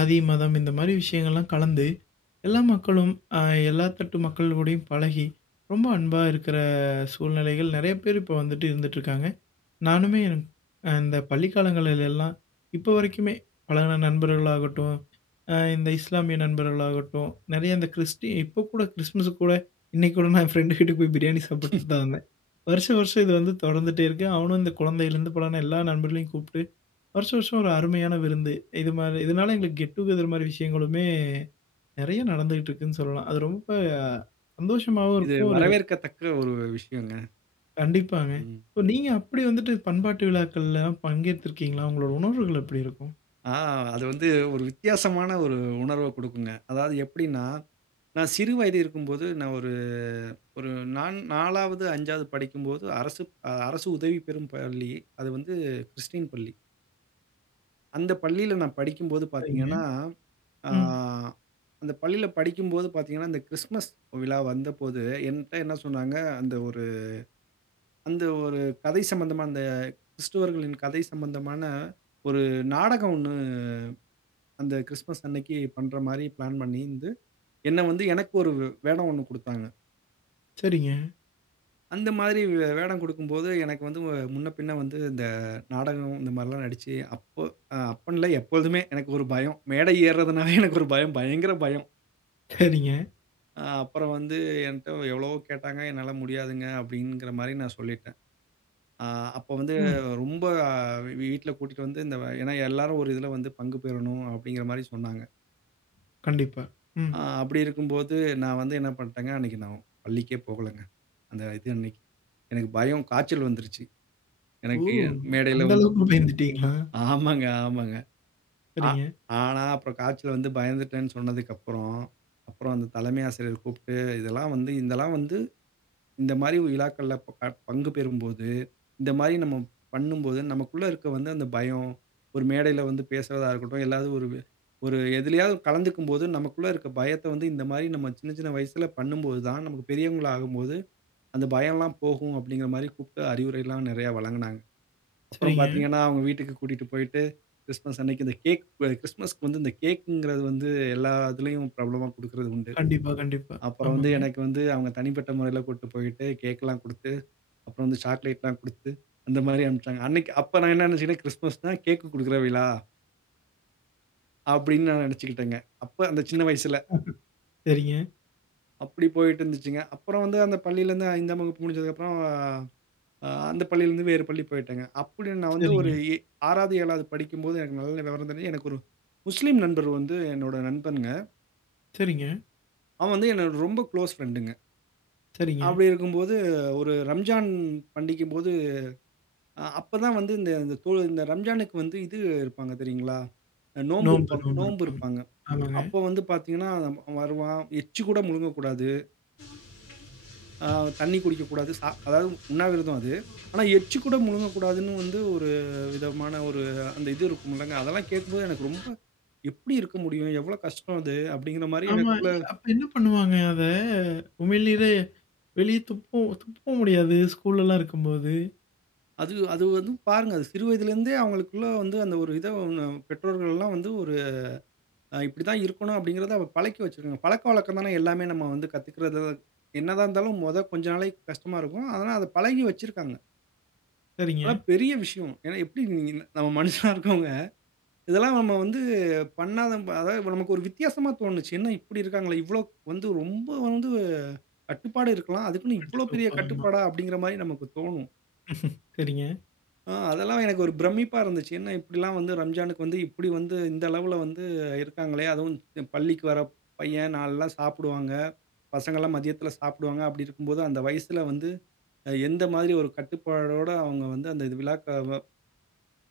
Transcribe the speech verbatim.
ஜாதி, மதம் இந்த மாரி விஷயங்கள்லாம் கலந்து எல்லா மக்களும் அ எல்லா தட்டு மக்கள் கூடயும் பழகி, ரொம்ப அன்பா இருக்கிற சூழ்நிலைகள் நெறைய பேர் இப்ப வந்துட்டு இருந்துட்டுருக்காங்க. நானுமே எனக்கு அ இந்த பள்ளி காலங்களில எல்லாம் இப்ப வரைக்குமே பழகுன நண்பர்களாகட்டும், அ இந்த இஸ்லாமிய நண்பர்களாகட்டும், நெறைய இந்த கிறிஸ்டி இப்போ கூட கிறிஸ்மஸுக்கு கூட இன்னைக்கு கூட நான் என் ஃப்ரெண்டு வீட்டுக்கு போய் பிரியாணி சாப்பிட்டு தான் வந்தேன். வருஷம் வருஷம் இது வந்து தொடர்ந்துட்டே இருக்கு. அவனும் இந்த குழந்தையிலேருந்து பழகுன எல்லா நண்பர்களையும் கூப்ட்டு, வருஷம் வருஷம் ஒரு அருமையான விருந்து. இது மாரி இதனால எங்களுக்கு கெட் டுகெதர் மாரி விஷயங்களுமே நெறைய நடந்துகிட்டு இருக்குன்னு சொல்லலாம். அது ரொம்ப சந்தோஷமாவும் இது இருக்கும். ஒரு வரவேற்கத்தக்க ஒரு விஷயங்க. கண்டிப்பாங்க. ம். இப்போ நீங்க அப்படி வந்துட்டு பண்பாட்டு விழாக்கள்லாம் பங்கேத்திருக்கீங்களா? உங்களோட உணர்வுகள் எப்படி இருக்கும்? ஆ அது வந்து ஒரு வித்தியாசமான ஒரு உணர்வ குடுக்குங்க. அதாவது எப்படின்னா, நான் சிறு வயது இருக்கும்போது நான் ஒரு ஒரு நான் நாலாவது, அஞ்சாவது படிக்கும்போது அரசு அ அரசு உதவி பெறும் பள்ளி. அது வந்து கிறிஸ்டியன் பள்ளி. அந்த பள்ளியில நான் படிக்கும்போது சரிங்க. பார்த்தீங்கன்னா, ஆ ம். அந்த பள்ளியில படிக்கும்போது பார்த்தீங்கன்னா, இந்த கிறிஸ்மஸ் விழா வந்தபோது என்ட்ட என்ன சொன்னாங்க, அந்த ஒரு அந்த ஒரு கதை சம்பந்தமா அந்த கிறிஸ்துவர்களின் கதை சம்பந்தமான ஒரு நாடகம் ஒண்ணு அந்த கிறிஸ்துமஸ் அன்னைக்கு பண்ற மாரி பிளான் பண்ணியிருந்து, என்ன வந்து எனக்கு ஒரு வேடம் ஒண்ணு குடுத்தாங்க. சரிங்க. அந்த மாதிரி வே வேடம் குடுக்கும்போது, எனக்கு வந்து முன்ன பின்ன வந்து இந்த நாடகம் இந்த மாரிலாம் நடிச்சு, அப்போ அ அப்பன்னு இல்ல எப்பொழுதுமே எனக்கு ஒரு பயம். மேடை ஏறுறதுனாவே எனக்கு ஒரு பயம். பயங்கர பயம். சரிங்க. அ அப்புறம் வந்து என்ட்ட எவ்வளவோ கேட்டாங்க. என்னால முடியாதுங்க அப்படிங்கிற மாரி நான் சொல்லிட்டேன். ஆ அப்போ வந்து ம். ரொம்ப வீட்ல கூட்டிட்டு வந்து இந்த ஏன்னா எல்லாரும் ஒரு இதுல வந்து பங்கு பெறணும் அப்படிங்கிற மாரி சொன்னாங்க. கண்டிப்பா. ம். ஆ அப்படி இருக்கும்போது நான் வந்து என்ன பண்ட்டேங்க, அன்னைக்கு நான் பள்ளிக்கே போகலங்க. அந்த இது அன்னைக்கு. எனக்கு பயம், காய்ச்சல் வந்துருச்சு. ஓ! எனக்கு மேடையில அந்த வந்து அளவுக்கு பயந்துட்டீங்களா? ஆமாங்க, ஆமாங்க. ஆ சரிங்க. ஆனா அப்புறம் காய்ச்சல் வந்து பயந்துட்டேன்னு சொன்னதுக்கப்புறம், அப்புறம் அந்த தலைமை ஆசிரியர் கூப்ட்டு, இதெல்லாம் வந்து இதெல்லாம் வந்து இந்த மாரி விழாக்கள்ல ப க பங்கு பெறும்போது, இந்த மாரி நம்ம பண்ணும்போது, நமக்குள்ள இருக்க வந்து அந்த பயம், ஒரு மேடையில வந்து பேசுறதா இருக்கட்டும், எல்லாவது ஒரு ஒரு எதுலயாவது கலந்துக்கும்போது, நமக்குள்ள இருக்க பயத்த வந்து இந்த மாரி நம்ம சின்ன சின்ன வயசுல பண்ணும்போது தான், நமக்கு பெரியவங்களா ஆகும்போது, அந்த பயம்லாம் போகும் அப்படிங்கிற மாரி கூப்ட்டு அறிவுரைலாம் நெறையா வழங்குனாங்க. அப்புறம் சரிங்க. பார்த்தீங்கன்னா, அவங்க வீட்டுக்கு கூட்டிட்டு போயிட்டு, கிறிஸ்துமஸ் அன்னைக்கு இந்த கேக் கிறிஸ்துமஸ்க்கு வந்து இந்த கேக்குங்கிறது வந்து எல்லா இதுலயும் பிரபலமா குடுக்குறது உண்டு. கண்டிப்பா, கண்டிப்பா. அப்புறம் வந்து ஆமாங்க. எனக்கு வந்து அவங்க தனிப்பட்ட முறையில கூட்டு போயிட்டு கேக்லாம் குடுத்து, அப்புறம் வந்து சாக்லேட்லாம் குடுத்து, அந்த மாரி அனுப்பிச்சாங்க. அன்னைக்கு அப்ப நான் என்ன நெனச்சுக்கிட்டேன், கிறிஸ்துமஸ்னா கேக் குடுக்குற விழா அப்படின்னு நான் நெனச்சுக்கிட்டேங்க. அப்ப அந்த சின்ன வயசுல. சரிங்க. அப்படி போயிட்டு இருந்துச்சுங்க. அப்புறம் வந்து அந்த பள்ளியிலேருந்து ஐந்தாம் வகுப்பு முடிஞ்சதுக்கப்புறம் அ அந்த பள்ளியிலேருந்து வேறு பள்ளி போயிட்டேங்க. அப்படி நான் வந்து ஒரு சரிங்க. எ ஆறாவது, ஏழாவது படிக்கும்போது எனக்கு நல்ல விவரம் தெரிஞ்சு, எனக்கு ஒரு முஸ்லீம் நண்பர் வந்து என்னோட நண்பன்ங்க. சரிங்க. அவன் வந்து என்னோட ரொம்ப குளோஸ் ஃப்ரெண்டுங்க. சரிங்க. அப்படி இருக்கும்போது, ஒரு ரம்ஜான் பண்டிகைம்போது, அ அப்பதான் வந்து இந்த இந்த தொ இந்த ரம்ஜானுக்கு வந்து இது இருப்பாங்க தெரியுங்களா? அ நோன்பு நோன்பு, இருப்பாங்க நோன்பு நோன்பு இருப்பாங்க. இருப்பாங்க. ஆமாங்க. அப்போ வந்து பார்த்தீங்கன்னா, அவன் வருவான். எச்சு கூட முழுங்கக்கூடாது. அ தண்ணி குடிக்கக்கூடாது. சா அதாவது உண்ணாவிரதம் அது. ஆனா எச்சு கூட முழுங்கக்கூடாதுன்னு வந்து ஒரு விதமான ஒரு அந்த இது இருக்கும்லங்க. அதெல்லாம் கேட்கும்போது எனக்கு ரொம்ப எப்படி இருக்க முடியும்? எவ்வளோ கஷ்டம் அது? அப்படிங்கிற மாரி ஆமா. எனக்குள்ள அப்ப என்ன பண்ணுவாங்க அத? உமிழ்நீரே வெளிய துப்பவும் துப்பவும் முடியாது ஸ்கூல்லலாம் இருக்கும்போது. அது அது வந்து பாருங்க, அது சிறு வயதிலேருந்தே அவங்களுக்குள்ள வந்து அந்த ஒரு இத ஒண்ணு பெற்றோர்கள்லாம் வந்து ஒரு அ இப்படிதான் இருக்கணும் அப்படிங்கிறத பழக்கி வச்சிருக்காங்க. பழக்கவழக்கம் தானே எல்லாமே நம்ம வந்து கத்துக்கிறது. என்னதான் இருந்தாலும் மொத கொஞ்ச நாளைக்கு கஷ்டமா இருக்கும். ஆனா அத பழகி வச்சிருக்காங்க. சரிங்க. அதெல்லாம் பெரிய விஷயம். ஏன்னா எப்படி நீங்க நம்ம மனுஷனா இருக்கவங்க, இதெல்லாம் நம்ம வந்து பண்ணாத அதாவது நமக்கு ஒரு வித்தியாசமா தோணுச்சு. என்ன இப்படி இருக்காங்களே! இவ்ளோ வந்து ரொம்ப வந்து கட்டுப்பாடு இருக்கலாம். அதுக்குன்னு இவ்ளோ பெரிய கண்டிப்பா. ஆமா. கட்டுப்பாடா? அப்படிங்கிற மாரி நமக்கு தோணும். சரிங்க. ஆ அதெல்லாம் எனக்கு ஒரு பிரமிப்பா இருந்துச்சு. என்ன இப்படிலாம் வந்து ரம்ஜானுக்கு வந்து இப்படி வந்து இந்த அளவுல வந்து இருக்காங்களே! அதுவும் பள்ளிக்கு வர பையன் நான்லாம் சாப்பிடுவாங்க. பசங்கலாம் மதியத்தில சாப்பிடுவாங்க. அப்படி இருக்கும்போது அந்த வயசுல வந்து அ எந்த மாதிரி ஒரு கட்டுப்பாடோட அவங்க வந்து அந்த இது விழாக்க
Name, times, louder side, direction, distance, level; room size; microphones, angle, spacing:
voice 1, 0.0-2.0 2.4-5.3 5.7-9.3 9.8-10.5 10.8-12.3 12.7-13.4 13.7-15.0 15.5-19.6 19.9-22.2 22.7-26.7 27.1-31.5 32.0-34.2 34.6-35.7 37.8-38.5 38.8-43.1 59.4-59.8 60.7-61.0 80.6-81.1 92.5-93.1 99.8-100.0 106.2-106.7 107.0-107.2 114.7-116.9 118.8-119.1 145.4-145.8 152.8-154.3 166.9-167.0 167.7-168.1 175.6-176.0 182.0-182.4 185.4-185.8 194.0-195.0 195.5-195.9 211.9-215.1 215.6-216.4 216.7-218.5 234.2-234.6 246.3-246.6 248.5-249.4, left 5 dB, 35° left, 0.5 m, -24 dB
voice 2, 35.2-37.3 38.4-38.6 43.4-47.6 48.1-53.2 53.4-56.5 57.9-60.1 60.6-61.3 61.8-67.2 68.1-69.9 70.2-71.9 72.2-74.0 74.6-77.2 77.6-79.7 81.9-91.8 93.6-98.0 99.0-105.3 107.1-110.8 111.3-111.9 112.5-113.9 114.6-115.8 116.9-118.0 118.8-119.0 119.3-122.1 122.6-125.5 126.2-128.7 129.0-129.7 129.9-132.0 132.3-134.4 134.8-140.8 141.3-142.9 143.2-144.6 145.4-147.3 147.7-152.8 153.6-157.2 157.8-159.0 159.3-162.8 164.5-165.6 166.0-166.8 168.8-172.7 173.2-178.8 179.3-181.3 183.0-184.5 185.6-189.0 189.6-193.3 193.8-195.2 195.7-199.0 200.6-203.2 203.5-209.0 209.4-212.5 219.2-224.6 225.1-229.4 229.7-233.2 234.4-237.5 238.1-244.4 244.7-248.1 249.9-256.5 256.8-258.3 258.7-261.6 262.1-265.2, right 6 dB, 50° right, 0.3 m, -27 dB
sound 1, 199.4-208.9, left 2 dB, 90° left, 2.1 m, -45 dB
4.2 x 2.2 x 3.8 m
head